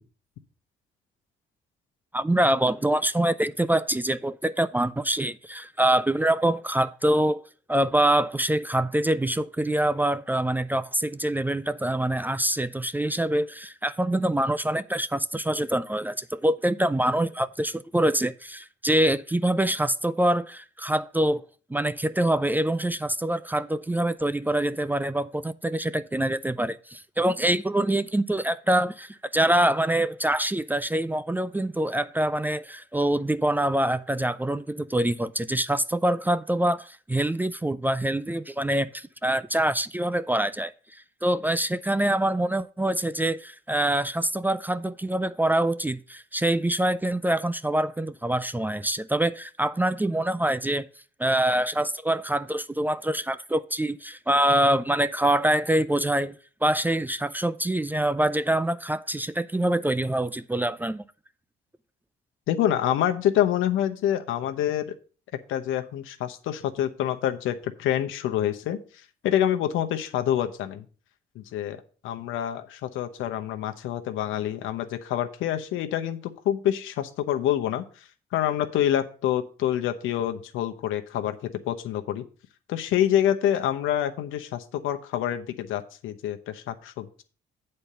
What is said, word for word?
আমরা বর্তমান সময়ে দেখতে পাচ্ছি যে প্রত্যেকটা মানুষই আহ, বিভিন্ন রকম খাদ্য আহ, বা সেই খাদ্যে যে বিষক্রিয়া বা টা- মানে টক্সিক যে লেভেলটা মানে আসছে, তো সেই হিসাবে এখন কিন্তু মানুষ অনেকটা স্বাস্থ্য সচেতন হয়ে গেছে। তো প্রত্যেকটা মানুষ ভাবতে শুরু করেছে যে কিভাবে স্বাস্থ্যকর খাদ্য মানে খেতে হবে, এবং সেই স্বাস্থ্যকর খাদ্য কিভাবে তৈরি করা যেতে পারে বা কোথা থেকে সেটা কেনা যেতে পারে। এবং এইগুলো নিয়ে কিন্তু একটা যারা মানে চাষি তা সেই মহলেও কিন্তু একটা মানে ও উদ্দীপনা বা একটা জাগরণ কিন্তু তৈরি হচ্ছে যে স্বাস্থ্যকর খাদ্য বা হেলদি ফুড বা হেলদি মানে আহ, চাষ কিভাবে করা যায়। তো আহ, সেখানে আমার মনে হয়েছে যে আহ, স্বাস্থ্যকর খাদ্য কিভাবে করা উচিত সেই বিষয়ে কিন্তু এখন সবার কিন্তু ভাবার সময় এসেছে। তবে আপনার কি মনে হয় যে আহ স্বাস্থ্যকর খাদ্য শুধুমাত্র শাকসবজি আহ মানে খাওয়াটাকেই বোঝায়, বা সেই শাকসবজি যা- বা যেটা আমরা খাচ্ছি সেটা কিভাবে তৈরি হওয়া উচিত বলে আপনার মনে হয়? দেখুন, আমার যেটা মনে হয় যে আমাদের একটা যে এখন স্বাস্থ্য সচেতনতার যে একটা ট্রেন্ড শুরু হয়েছে, এটাকে আমি প্রথমত সাধুবাদ জানাই। যে আমরা সচরাচর আমরা মাছে ভাতে বাঙালি, আমরা যে খাবার খেয়ে আসি এটা কিন্তু খুব বেশি স্বাস্থ্যকর বলবো না, কারণ আমরা তৈলাক্ত তৈল জাতীয় ঝোল করে খাবার খেতে পছন্দ করি। তো সেই জায়গাতে আমরা এখন যে স্বাস্থ্যকর খাবারের দিকে যাচ্ছি, যে একটা শাকসবজি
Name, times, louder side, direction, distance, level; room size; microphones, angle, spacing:
voice 1, 2.1-7.4 7.7-21.4 21.7-40.7 41.2-50.9 51.2-56.4 56.6-61.0, right 1 dB, 10° right, 0.4 m, -25 dB
voice 2, 62.5-64.9 65.5-68.8 69.2-70.8 71.3-76.2 76.4-77.8 78.3-81.4 81.6-82.2 82.7-87.2, left 11 dB, 90° left, 0.9 m, -26 dB
8.3 x 4.3 x 6.6 m
cardioid pair, 90°, 20 cm